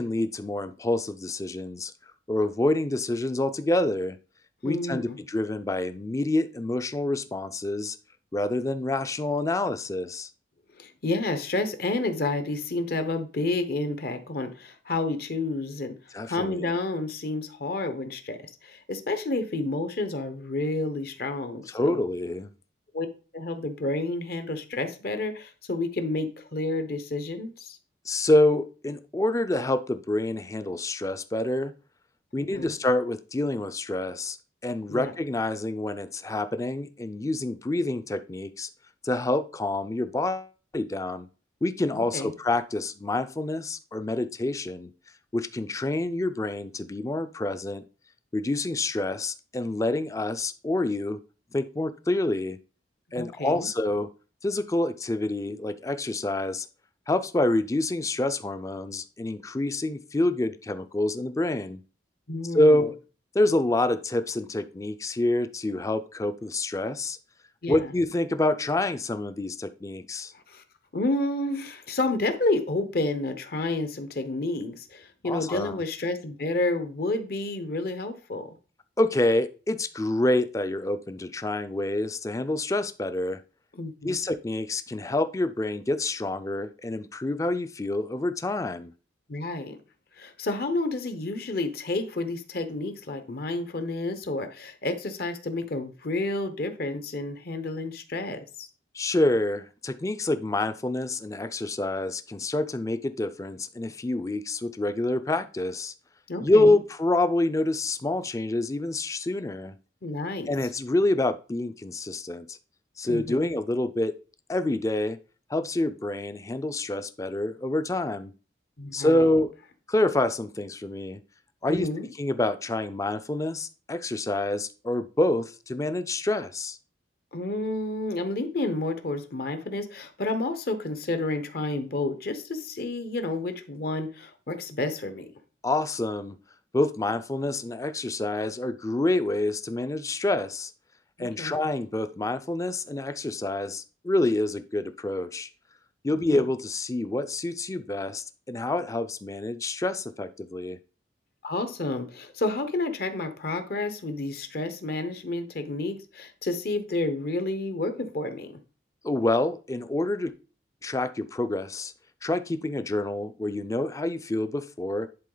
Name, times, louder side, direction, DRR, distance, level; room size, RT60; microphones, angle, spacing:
voice 1, 0.0-1.9 2.3-4.2 4.6-8.0 8.3-10.3 16.1-16.7 21.7-22.5 28.1-31.7 32.3-34.4 34.6-38.7 39.0-41.3 41.6-44.9 45.3-47.8 48.3-51.2 51.5-52.6 53.1-54.1 54.4-56.7 57.1-61.8 62.5-62.9 63.3-67.2 67.7-70.3 75.2-75.8 79.0-83.4 84.0-88.9 98.9-105.9 106.4-109.7 110.5-112.6 113.0-114.1 114.5-115.2 115.5-118.3 118.9-119.5 119.9-121.2 121.6-121.9 122.2-126.8 135.6-136.4 136.7-140.7 141.2-145.5 146.0-150.8 159.0-160.3 160.8-161.9 162.2-165.1, left 2 dB, 15° left, 11 dB, 0.4 m, -27 dB
voice 2, 4.6-5.2 10.7-15.9 16.2-22.0 22.9-23.1 23.3-27.8 32.3-32.7 34.9-35.1 41.9-42.3 53.1-53.7 62.3-62.9 67.6-67.9 70.3-70.6 70.9-78.5 83.7-84.2 89.3-89.8 90.2-98.7 106.3-106.8 110.0-110.5 113.0-113.5 118.8-119.3 121.7-122.1 127.3-135.3 141.2-141.5 146.1-146.5 151.4-158.5, left 2 dB, 55° left, 9 dB, 0.8 m, -30 dB
10.5 x 3.8 x 3.9 m, 0.36 s
head